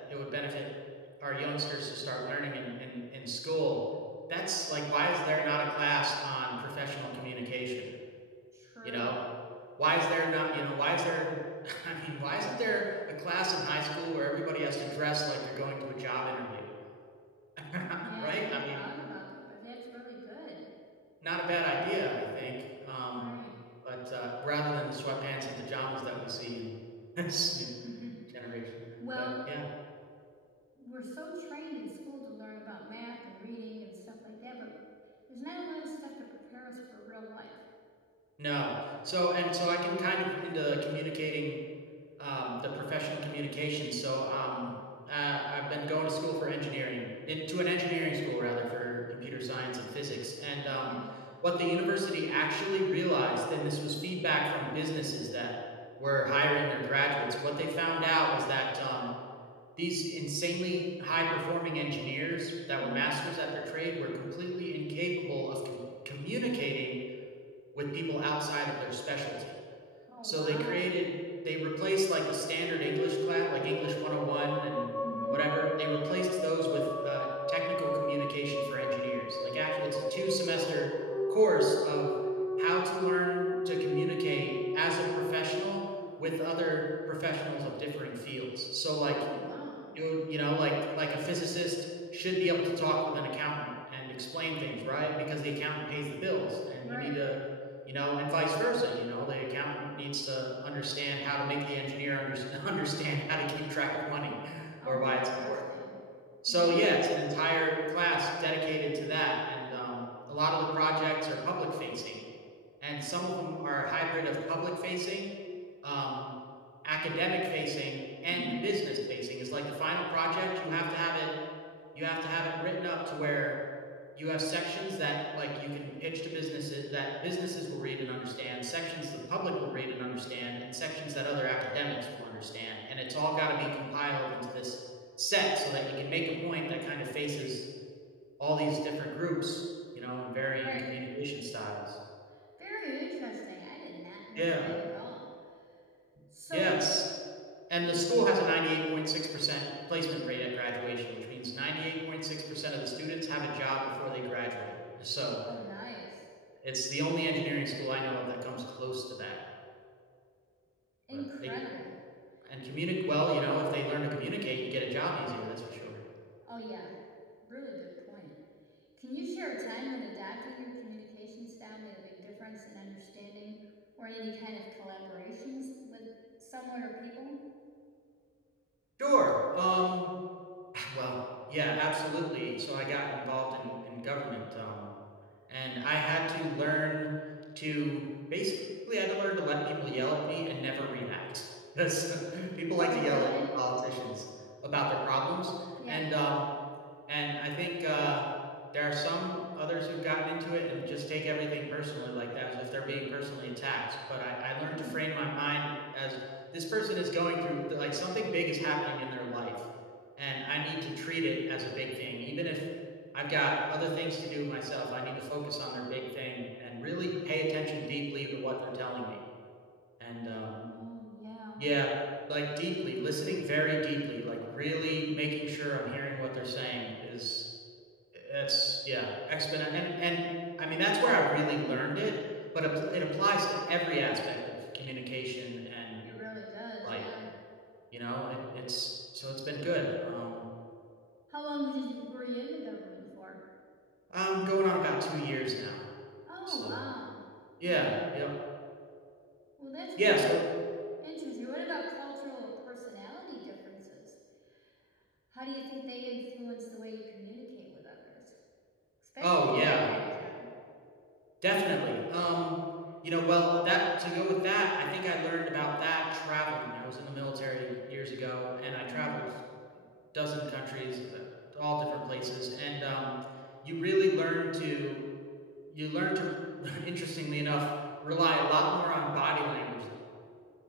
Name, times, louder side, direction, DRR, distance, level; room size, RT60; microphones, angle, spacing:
voice 1, 0.1-0.7 1.2-3.8 4.3-7.9 8.8-9.2 9.8-11.4 11.6-16.6 17.7-18.8 21.2-22.5 22.8-23.3 23.8-26.7 27.2-27.7 28.3-28.7 29.2-29.6 38.4-41.6 42.2-44.7 45.1-50.9 51.4-55.5 56.0-59.1 59.8-65.8 66.0-67.0 67.7-69.5 70.2-71.1 71.4-74.9 75.3-80.9 81.3-82.1 82.6-85.8 86.2-89.2 89.9-91.8 92.1-97.4 97.9-105.2 105.5-105.6 106.4-112.2 112.8-115.3 115.8-116.3 116.8-121.3 121.9-123.6 124.2-134.8 135.2-137.6 138.4-139.6 139.9-142.0 144.4-144.7 146.5-147.0 147.7-155.4 156.6-159.4 161.1-161.5 162.4-166.0 179.0-180.1 180.7-181.2 181.5-184.9 185.5-187.1 187.6-188.0 188.3-188.6 188.9-191.4 191.7-194.3 194.6-195.5 195.9-196.4 197.1-198.3 198.7-206.2 206.5-209.5 210.2-212.6 213.1-219.2 220.0-220.6 221.6-221.9 222.3-227.5 228.1-230.2 230.6-232.2 232.5-236.0 236.8-237.0 237.9-240.4 244.1-245.9 246.5-246.8 247.6-248.3 250.0-250.4 259.2-259.8 261.4-262.6 263.0-269.3 270.1-271.2 271.5-273.1 273.6-275.0 275.7-276.3 276.6-277.7 278.0-279.9, right 1 dB, 45° right, 2 dB, 6.6 m, -32 dB
voice 2, 8.5-9.2 18.0-20.7 23.1-23.5 27.8-28.7 29.0-29.4 30.8-34.8 35.3-37.6 50.9-51.1 62.8-63.1 70.1-71.0 74.9-75.4 89.1-89.9 96.8-97.1 104.8-106.0 106.5-107.0 118.3-118.8 140.6-140.9 142.3-145.7 146.3-146.7 147.9-148.0 155.5-156.3 161.1-161.9 166.4-167.0 167.4-168.3 169.0-173.5 174.0-176.1 176.4-177.4 192.8-193.5 195.8-196.1 204.6-205.0 220.6-221.7 236.0-237.3 241.3-243.4 246.3-247.2 247.6-248.0 249.6-250.3 251.0-254.1 254.5-254.7 255.3-258.3 259.1-260.5 268.8-269.2, equal, 15° right, -2 dB, 7.4 m, -42 dB
sound 1, 72.5-87.0, left 1 dB, 10° left, 0.6 m, -35 dB
29.0 x 22.5 x 7.9 m, 2.4 s
head